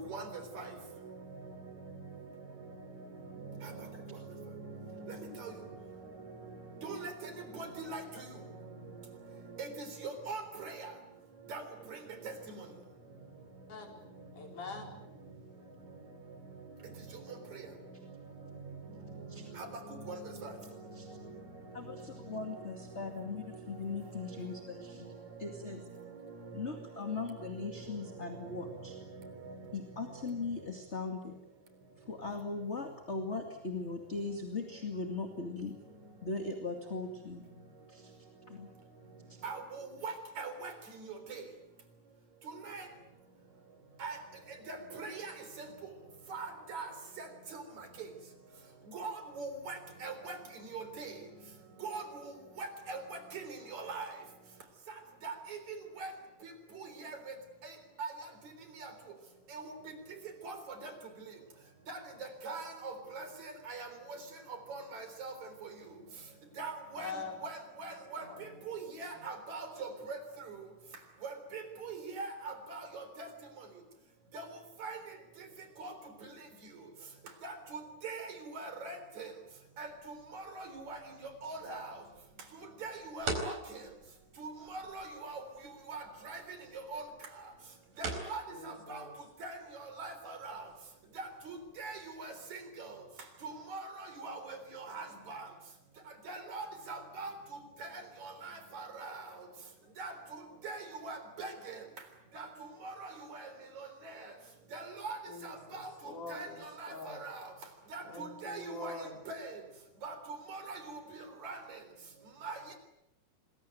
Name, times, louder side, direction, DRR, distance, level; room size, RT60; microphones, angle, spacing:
voice 1, 5.1-5.5 6.8-8.0 9.6-9.7 10.0-10.7 11.5-11.6 12.2-12.3 19.6-19.7 20.1-20.2 20.4-20.5 39.4-40.7 42.7-42.8 44.0-44.1 44.7-45.3 46.3-46.9 47.2-47.3 48.9-49.8 50.0-50.4 50.7-51.1 51.8-52.0 52.6-53.2 53.9-54.0 55.2-55.3 56.0-56.1 58.0-58.1 59.5-59.7 60.4-60.6 61.9-62.0 62.4-63.3 63.7-63.9 64.7-65.3 66.6-67.1 67.4-68.2 68.7-70.2 71.5-71.6 72.2-73.3 74.3-74.4 74.8-75.0 75.8-75.9 77.4-77.5 78.0-78.2 78.6-78.9 79.8-79.9 80.3-81.0 81.4-81.8 82.8-83.5 84.4-85.4 85.9-86.0 86.3-86.4 86.9-87.0 88.0-88.4 88.9-89.0 90.0-90.5 91.8-92.3 93.4-93.8 94.2-94.4 94.9-95.4 96.3-97.3 98.7-99.1 100.0-100.1 100.6-100.8 101.1-101.5 102.4-102.5 103.8-103.9 104.7-105.2 105.7-105.8 106.3-106.5 107.2-107.3 107.9-108.0 108.4-108.9 109.3-109.4 110.0-110.1 110.5-110.8 111.4-111.6 112.4-112.8, right 3 dB, 60° right, 8 dB, 5.0 m, -41 dB
voice 2, 14.3-15.0 67.0-67.4 68.2-69.2 88.5-89.2 105.3-106.6 106.9-107.2 108.0-109.2, left 3 dB, 65° left, 3 dB, 6.2 m, -45 dB
voice 3, 21.7-25.1 25.4-25.9 26.5-29.0 29.7-31.4 32.0-35.8 36.2-37.5 37.9-38.2 38.5-38.7 39.3-39.4, left 4 dB, 25° left, 5 dB, 2.2 m, -39 dB
sound 1, 79.8-92.5, right 3 dB, 80° right, 6.0 m, -46 dB
26.5 x 21.5 x 9.2 m, 0.88 s
omnidirectional pair, 3.8 m